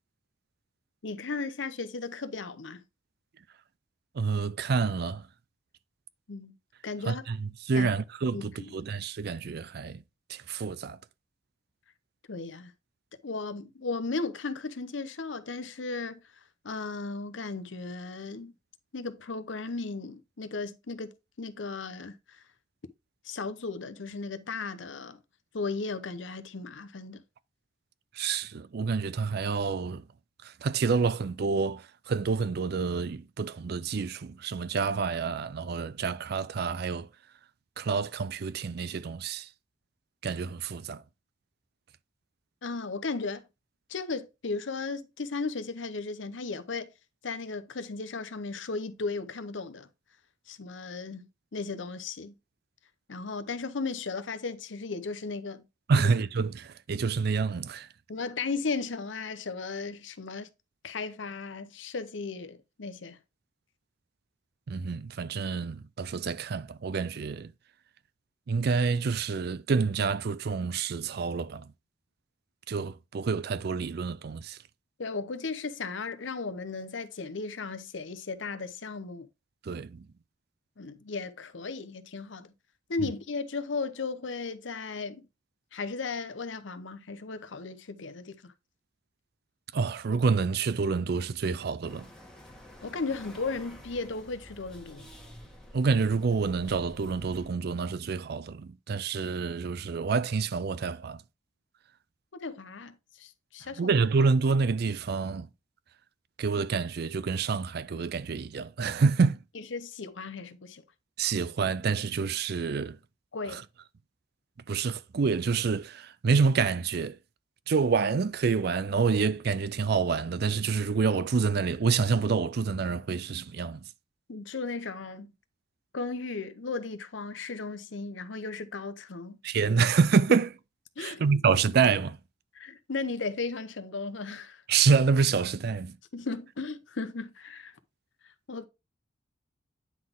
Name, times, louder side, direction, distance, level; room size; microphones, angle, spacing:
voice 1, 1.0-2.8 6.3-6.5 6.8-7.2 7.7-7.9 8.3-8.8 12.3-12.7 13.2-16.2 16.6-18.5 18.9-22.4 23.2-25.2 25.5-27.2 42.6-43.5 43.9-46.9 47.2-49.9 50.5-52.3 53.1-55.6 55.9-56.1 58.1-60.5 60.8-63.2 75.0-79.3 80.8-82.5 82.9-85.3 85.7-88.5 92.8-95.1 102.3-103.8 109.5-110.8 113.3-113.6 124.3-125.3 125.9-129.4 131.0-131.2 132.5-134.6 136.1-137.8 138.5-138.7, left 4 dB, 75° left, 0.8 m, -36 dB
voice 2, 4.2-5.2 7.0-10.0 10.3-11.0 28.2-30.0 30.4-37.1 37.8-39.5 40.2-41.0 55.9-57.9 64.7-67.5 68.5-71.7 72.7-74.6 79.6-80.1 83.0-83.1 89.7-92.1 95.7-101.2 103.8-105.5 106.4-109.4 111.2-113.0 113.5-113.6 114.7-117.2 117.7-123.8 129.4-130.5 131.0-132.2 134.7-136.0, right 5 dB, 55° right, 0.4 m, -27 dB
sound 1, 91.8-97.5, equal, 5° left, 1.3 m, -50 dB
9.4 x 4.0 x 3.6 m
head